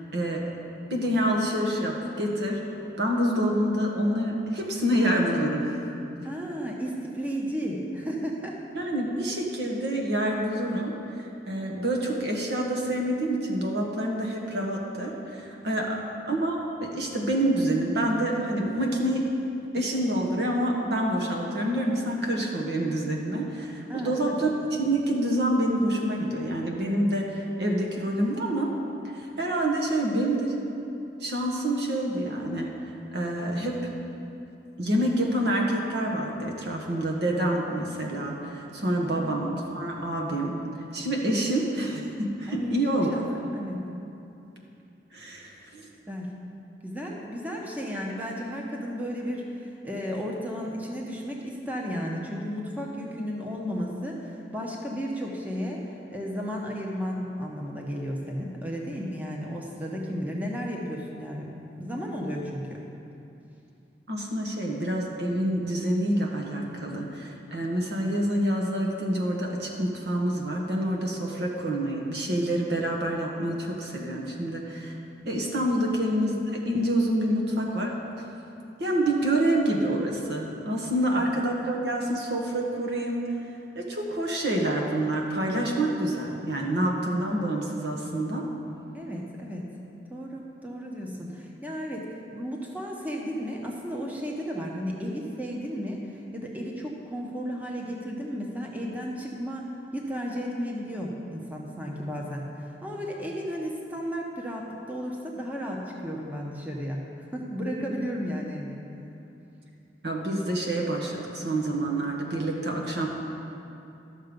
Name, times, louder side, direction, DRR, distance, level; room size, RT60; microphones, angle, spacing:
voice 1, 0.1-0.4 0.9-2.6 3.0-5.7 6.2-6.3 8.7-16.0 16.3-19.3 19.7-28.7 29.1-30.5 31.2-32.7 33.1-33.8 34.8-40.5 40.9-43.1 45.1-45.9 64.1-74.9 75.3-77.9 78.8-83.3 83.7-88.4 110.0-113.1, right 1 dB, 70° right, 0 dB, 1.4 m, -27 dB
voice 2, 6.2-8.6 15.7-16.0 23.9-24.4 39.0-39.4 42.5-42.8 43.1-43.2 43.5-43.8 46.1-46.3 46.8-61.5 61.8-62.8 81.0-81.2 88.9-89.7 90.1-107.1 107.3-108.8, equal, 10° right, -1 dB, 0.9 m, -34 dB
12.5 x 6.6 x 5.2 m, 2.7 s
head